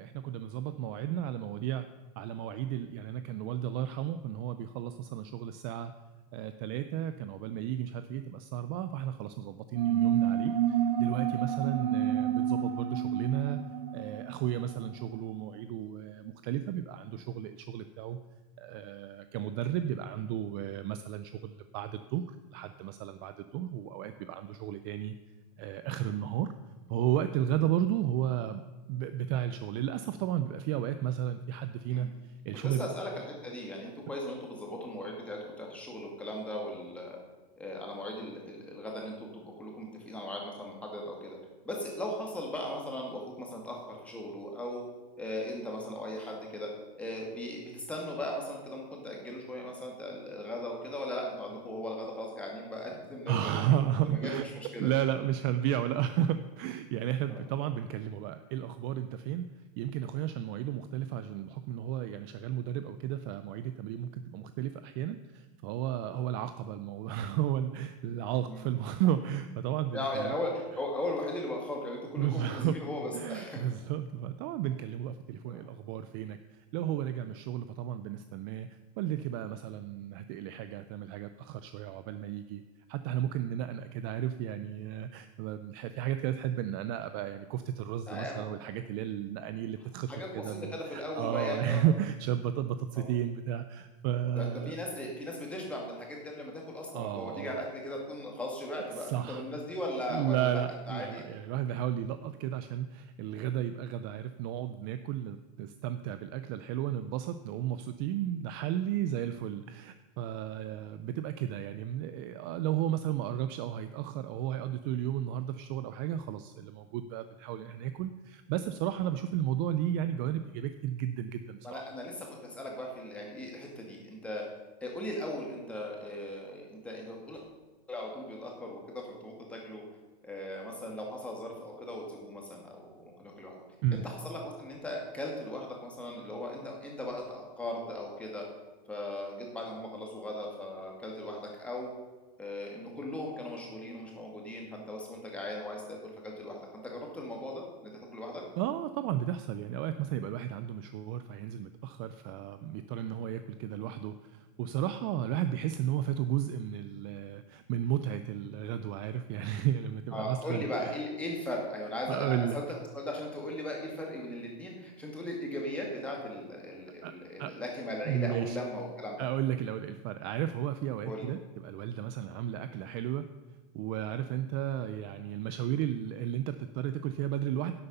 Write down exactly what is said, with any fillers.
إحنا كنا بنضبّط مواعيدنا على مواضيع على مواعيد ال يعني أنا كان والدي الله يرحمه إن هو بيخلّص مثلًا شغل الساعة آآ تلاتة كان عقبال ما ييجي مش عارف إيه تبقى الساعة أربعة فإحنا خلاص مضبّطين يومنا عليه. دلوقتي مثلًا بنضبّط برضه شغلنا آآ أخويا مثلًا شغله مواعيده آه، مختلفة، بيبقى عنده شغل الشغل بتاعه آآ كمُدرِّب بيبقى عنده آه، مثلًا شغل بعد الضهر لحد مثلًا بعد الضهر، وأوقات بيبقى عنده شغل تاني آآ آخر النهار، فهو وقت الغدا برضه هو ب بتاع الشغل. للأسف طبعًا بيبقى في أوقات مثلًا في حد فينا كنت الشغل لسه هاسألك على الحتّة دي، يعني أنتم كويس إن أنتم بتضبّطوا المواعيد بتاعتكم بتاعة الشغل والكلام ده وال آآ على مواعيد ال ال الغدا إن أنتم بتبقوا كلّكم متّفقين على ميعاد مثلًا محدد أو كده، بس لو حصل بقى مثلًا وأخوك مثلًا اتأخّر في شغله أو آآ أنت مثلًا أو أي حد كده آآ بي بتستنوا بقى مثلًا كده ممكن تأجّلوا شوية مثلًا ت ال الغدا وكده والّا لأ أنتم عندكم هو الغدا خلاص جعانين بقى لازم ناكل وما جاتش مش مشكلة؟ لا، لأ، مش هنبيعه لأ. يعني إحنا ب آه، طبعًا بنكلمه بقى، إيه الأخبار أنت فين؟ يمكن أخويا عشان مواعيده مختلفة عشان بحكم إن هو يعني شغال مدرب أو كده، فمواعيد التمرين ممكن تبقى مختلفة أحيانًا، فهو هو العقبة الموضوع هو ال العائق في إمم. الموضوع، فطبعًا يع يعني بنكلمه هو هو هو الوحيد اللي مأخّركم، يعني أنتم كلّكم ملتزمين بالضبط، وهو بس. بالضبط، فطبعًا بنكلمه بقى في التليفون، إيه آه، الأخبار، فينك؟ لو هو راجع من الشغل فطبعًا بنستناه، والدتي بقى مثلًا هتقلي حاجة، هتعمل حاجة، اتأخر شوية عقبال ما ييجي، حتى إحنا ممكن ننقنق كده عارف يعني ما بنح في حاجات كده تحب النقنقة بقى، يعني كفتة الرز مثلًا آآ والحاجات اللي هي النقانيه اللي بتتخطف حاجات كده بسيطة ب كده في الأول بقى آه، يعني آه، شوية بطاط آه. بطاطستين بتاع ف ده ده في ناس في ناس بتشبع من الحاجات دي قبل ما تاكل أصلًا، اللي هو تيجي على الأكل آه، كده تكون خلاص شبعت بقى، أنت من صح. الناس دي والّا والّا لا، لأ، لأ، أنت عادي؟ لأ، يعني الواحد بيحاول يلقّط كده عشان الغدا يبقى غدا، عارف، نقعد ناكل، نستمتع بالأكلة الحلوة، نتبسط، نقوم مبسوطين، نحلّي زي الفل. فبتبقى كده يعني م آآ لو هو مثلًا ما قرّبش أو هيتأخّر أو هو هيقضّي طول اليوم النهارده في الشغل أو حاجة، خلاص اللي موجود بقى بنحاول إن إحنا ناكل. بس بصراحة أنا باشوف الموضوع ليه يعني جوانب إيجابية كتير جدًا، جدًا ما أنا بصراحة. أنا لسه كنت هاسألك بقى في ال يعني إيه الحتّة دي، أنت آآ قُل لي الأول أنت آآ أنت أنت بتقول على طول بيتأخّر وكده، فأنتم ممكن تاكلوا آآ مثلًا لو حصل ظرف أو كده وتسيبوه مثلًا أو ممكن ياكل لوحده، إمم. أنت حصل لك مثلًا إن أنت كلت لوحدك مثلًا اللي هو أنت أنت بقى اتأخّرت أو كده، فجيت بعد ما هُم خلّصوا غدا فكلت لوحدك أو آآ إنه كلّهم كانوا مشغولين ومش موجودين، فأنت بس وأنت جعان وعايز تاكل فكلت لوحدك، فأنت جرّبت الموضوع ده، إن أنت تاكل لوحدك؟ آه طبعًا بتحصل، يعني أوقات مثلًا يبقى الواحد عنده مشوار فهينزل متأخّر، فبيضطر إن هو ياكل كده لوحده، وبصراحة الواحد بيحس إن هو فاته جزء من ال من متعة الغدوة عارف، يعني لمّا تبقى آه، قُل مثلًا لي بقى إيه ال إيه الفرق؟ أيوه أنا عايز أنا أنا هاقول لك سألتك السؤال ده عشان تقول لي بقى إيه الفرق بين الاتنين، عشان تقول لي الإيجابيات بتاعة ال ال ال ال أ الأكل مع العيلة أو ماشي، اللمة والكلام ده. أقول لك الأول إيه الفرق، عارف هو في أوقات قُل لي. كده تبقى الوالدة مثلًا عاملة أكلة حلوة، وعارف أنت يعني المشاوير ال اللي أنت بتضطر تاكل فيها بدري لوحدك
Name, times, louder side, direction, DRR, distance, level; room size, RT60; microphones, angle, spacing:
voice 1, 0.0-1.9 2.2-5.9 6.3-13.6 13.9-18.2 18.6-25.1 25.6-26.5 26.9-28.6 28.9-32.9 53.3-54.5 54.8-59.4 59.8-70.4 72.2-72.8 73.1-82.6 82.9-94.7 96.9-97.7 99.0-99.4 100.1-121.9 133.8-134.0 148.6-161.0 162.1-162.6 167.0-167.1 167.4-167.5 168.1-168.6 169.2-173.3 173.7-177.7, right 11 dB, 35° right, 11 dB, 0.4 m, -33 dB
sound 1, 9.7-15.0, right 10 dB, 65° right, 0.8 m, -29 dB
voice 2, 32.6-37.2 37.6-41.4 41.7-44.8 45.2-46.7 46.9-53.7 54.2-54.9 57.3-57.4 68.5-68.6 69.9-73.8 75.5-75.6 88.1-88.5 90.1-91.8 93.0-93.1 94.4-101.3 117.5-117.6 121.6-124.4 124.8-127.4 127.9-129.8 130.2-133.6 133.9-138.5 138.9-141.9 142.4-146.0 146.2-148.4 160.1-162.6 162.9-169.2 171.0-171.3, left 1 dB, 5° left, -1 dB, 2.1 m, -38 dB
11.0 x 8.1 x 5.5 m, 1.3 s
supercardioid pair, 160°, 21 cm